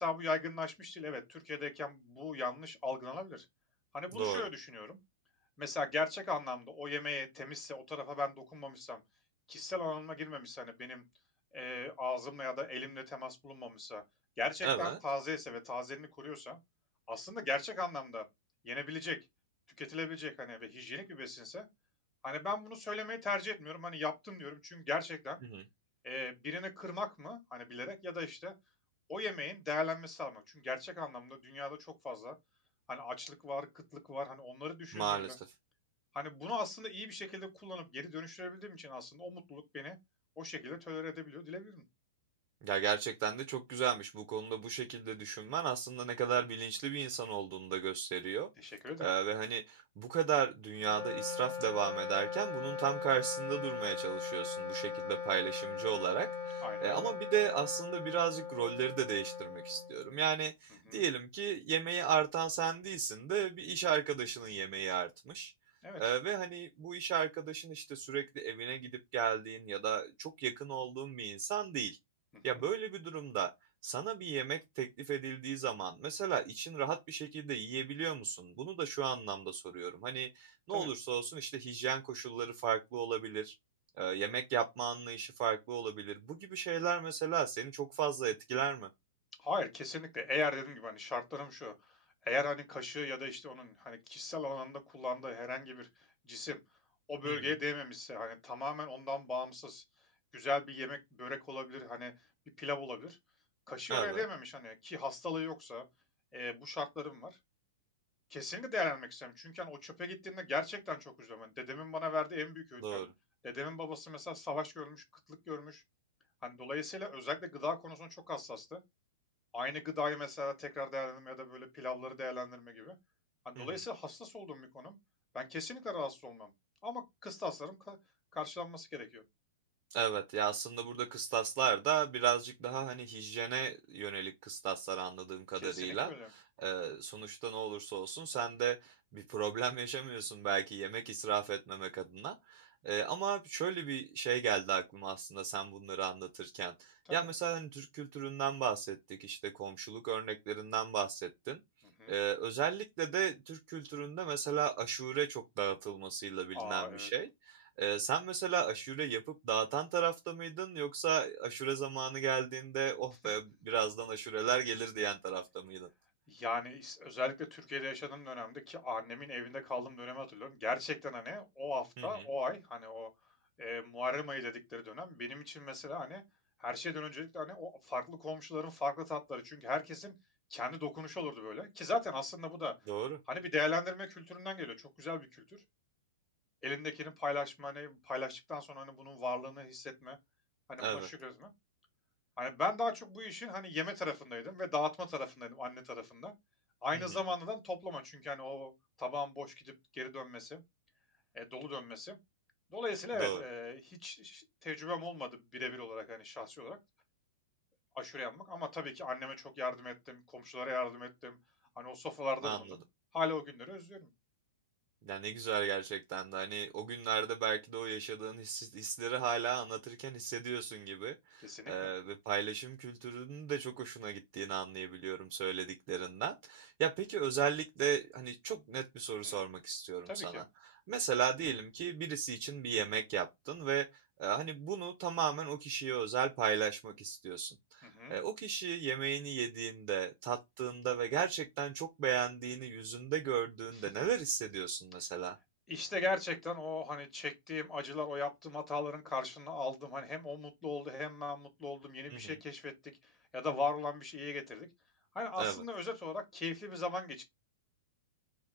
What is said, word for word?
daha bu yaygınlaşmış değil. Evet, Türkiye'deyken bu yanlış algılanabilir. Hani bunu Doğru. şöyle düşünüyorum. Mesela gerçek anlamda o yemeğe temizse, o tarafa ben dokunmamışsam, kişisel alanıma girmemişse, hani benim eee, ağzımla ya da elimle temas bulunmamışsa, gerçekten Evet. tazeyse ve tazeliğini koruyorsa, aslında gerçek anlamda yenebilecek, tüketilebilecek hani ve hijyenik bir besinse, hani ben bunu söylemeyi tercih etmiyorum. Hani yaptım diyorum çünkü gerçekten Hı hı. eee, birini kırmak mı hani bilerek ya da işte o yemeğin değerlenmesi sağlamak. Çünkü gerçek anlamda dünyada çok fazla hani açlık var, kıtlık var. Hani onları düşündüğümde Maalesef. hani bunu aslında iyi bir şekilde kullanıp geri dönüştürebildiğim için aslında o mutluluk beni o şekilde tolere edebiliyor diyebilirim. Ya, gerçekten de çok güzelmiş. Bu konuda bu şekilde düşünmen aslında ne kadar bilinçli bir insan olduğunu da gösteriyor. Teşekkür ederim. Eee, ve, hani, bu kadar dünyada israf devam ederken bunun tam karşısında durmaya çalışıyorsun bu şekilde paylaşımcı olarak. Eee, Aynen öyle. ama bir de aslında birazcık rolleri de değiştirmek istiyorum. Yani, Hı hı. diyelim ki yemeği artan sen değilsin de bir iş arkadaşının yemeği artmış, Evet. eee, ve, hani, bu iş arkadaşın, işte, sürekli evine gidip geldiğin ya da çok yakın olduğun bir insan değil. Hı Ya, hı. böyle bir durumda sana bir yemek teklif edildiği zaman mesela için rahat bir şekilde yiyebiliyor musun? Bunu da şu anlamda soruyorum. Hani, ne Tabii. olursa olsun, işte, hijyen koşulları farklı olabilir, eee, yemek yapma anlayışı farklı olabilir. Bu gibi şeyler mesela seni çok fazla etkiler mi? Hayır, kesinlikle. Eğer dediğim gibi, hani, şartlarım şu, eğer, hani, kaşığı ya da, işte, onun, hani, kişisel alanında kullandığı herhangi bir cisim o Hı bölgeye hı. değmemişse, hani, tamamen ondan bağımsız güzel bir yemek, börek olabilir, hani, bir pilav olabilir. Kaşığı oraya Evet. değmemiş, hani, ki hastalığı yoksa, eee, bu şartlarım var. Kesinlikle değerlendirmek isterim. Çünkü, hani, o çöpe gittiğinde gerçekten çok üzülüyorum. Hani, dedemin bana verdiği en büyük öğütler. Doğru. Dedemin babası mesela savaş görmüş, kıtlık görmüş. Hani, dolayısıyla özellikle gıda konusunda çok hassastı. Aynı gıdayı mesela tekrar değerlendirme ya da böyle pilavları değerlendirme gibi. Hani, Hı hı. dolayısıyla hassas olduğum bir konu. Ben kesinlikle rahatsız olmam ama kıstaslarım ka karşılanması gerekiyor. Evet, ya, aslında burada kıstaslar da birazcık daha, hani, hijyene yönelik kıstaslar anladığım Kesinlikle kadarıyla. öyle. Eee, sonuçta ne olursa olsun sen de bir problem yaşamıyorsun belki yemek israf etmemek adına. Eee, ama şöyle bir şey geldi aklıma aslında sen bunları anlatırken. Ya, Tabii. mesela, hani, Türk kültüründen bahsettik, işte, komşuluk örneklerinden bahsettin. Hı hı. Eee, özellikle de Türk kültüründe mesela aşure çok dağıtılmasıyla A, bilinen bir evet. şey. Eee, sen mesela aşure yapıp dağıtan tarafta mıydın yoksa aşure zamanı geldiğinde, "Oh be, birazdan aşureler gelir." diyen tarafta mıydın? Yani, is özellikle Türkiye'de yaşadığım dönemde ki annemin evinde kaldığım dönemi hatırlıyorum. Gerçekten, hani, o Hı hafta, hı. o ay, hani, o, eee, Muharrem ayı dedikleri dönem benim için mesela, hani, her şeyden öncelikle, hani, o farklı komşuların farklı tatları. Çünkü herkesin kendi dokunuşu olurdu böyle ki zaten aslında bu da, Doğru. hani, bir değerlendirme kültüründen geliyor. Çok güzel bir kültür. Elindekini paylaşma, hani, paylaştıktan sonra, hani, bunun varlığını hissetme, hani, buna Evet. şükretme. Hani, ben daha çok bu işin, hani, yeme tarafındaydım ve dağıtma tarafındaydım anne tarafında. Hı Aynı hı. zamanda da toplama çünkü, hani, o tabağın boş gidip geri dönmesi, eee, dolu dönmesi. Dolayısıyla evet, Doğru. eee, hiç ş tecrübem olmadı birebir olarak, hani, şahsi olarak aşure yapmak ama tabii ki anneme çok yardım ettim, komşulara yardım ettim. Hani, o sofralarda bulundum. Anladım. Hâlâ o günleri özlüyorum. Ya, ne güzel gerçekten de. Hani, o günlerde belki de o yaşadığın hissi hisleri hâlâ anlatırken hissediyorsun gibi, Kesinlikle. eee, ve paylaşım kültürünün de çok hoşuna gittiğini anlayabiliyorum söylediklerinden. Ya, peki özellikle, hani, çok net bir Hı soru hı. sormak istiyorum Tabii ki. sana. Mesela diyelim ki birisi için bir yemek yaptın ve, eee, hani, bunu tamamen o kişiye özel paylaşmak istiyorsun. Hı hı. Eee, o kişi yemeğini yediğinde, tattığında ve gerçekten çok beğendiğini yüzünde gördüğünde neler hissediyorsun mesela? İşte, gerçekten o, hani, çektiğim acılar, o yaptığım hataların karşılığını aldım. Hani, hem o mutlu oldu hem ben mutlu oldum. Yeni Hı bir şey hı. keşfettik ya da var olan bir şeyi iyiye getirdik. Hani, Evet. aslında özet olarak keyifli bir zaman geçirdik.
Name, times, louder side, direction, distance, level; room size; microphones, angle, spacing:
voice 1, 0.0-3.4 3.9-5.0 5.6-9.0 9.5-11.0 11.5-14.0 14.4-16.6 17.1-18.2 18.6-19.2 19.8-21.7 22.2-25.4 26.0-28.5 29.1-32.3 32.9-33.7 34.1-35.3 36.1-40.0 40.4-41.8 48.6-49.1 56.6-57.1 60.9-61.0 65.8-66.0 72.3-72.6 80.7-80.9 84.2-84.3 89.4-91.7 92.2-95.9 96.2-96.6 97.1-99.8 100.3-102.1 102.6-103.2 103.7-105.8 106.3-107.3 108.3-113.1 113.4-115.0 115.5-115.8 116.4-118.8 119.5-123.0 123.4-125.0 125.3-126.5 126.8-128.0 128.3-129.2 135.6-136.3 147.1-147.2 152.0-152.1 156.5-157.1 166.3-173.1 173.6-176.2 176.6-180.1 180.5-182.7 183.3-185.6 186.6-190.2 190.7-191.5 192.4-196.3 196.8-198.7 199.0-200.6 201.3-202.2 202.7-206.8 207.9-211.4 211.8-212.8 213.1-214.1 221.4-221.9 229.2-229.4 230.1-230.4 237.8-238.2 245.7-252.7 253.3-254.7 255.1-257.2, left 3 dB, 15° left, 0.9 m, -39 dB
voice 2, 4.1-4.5 14.6-15.0 25.5-25.6 34.9-35.5 42.6-48.5 49.0-65.5 66.0-72.0 72.4-73.5 73.8-83.5 84.0-88.9 97.2-97.3 103.9-104.2 112.8-113.1 123.6-123.8 129.9-151.6 152.1-165.9 172.0-172.2 182.9-183.2 190.8-191.1 196.9-197.0 203.2-203.4 212.4-212.6 215.0-233.9 234.2-245.4 252.1-252.4 255.4-255.6, right 9 dB, 45° right, 0.5 m, -35 dB
Wind instrument woodwind instrument, 50.7-60.3, left 6 dB, 55° left, 0.8 m, -40 dB
2.4 x 2.2 x 3.6 m
figure-of-eight pair, 110°, 0 cm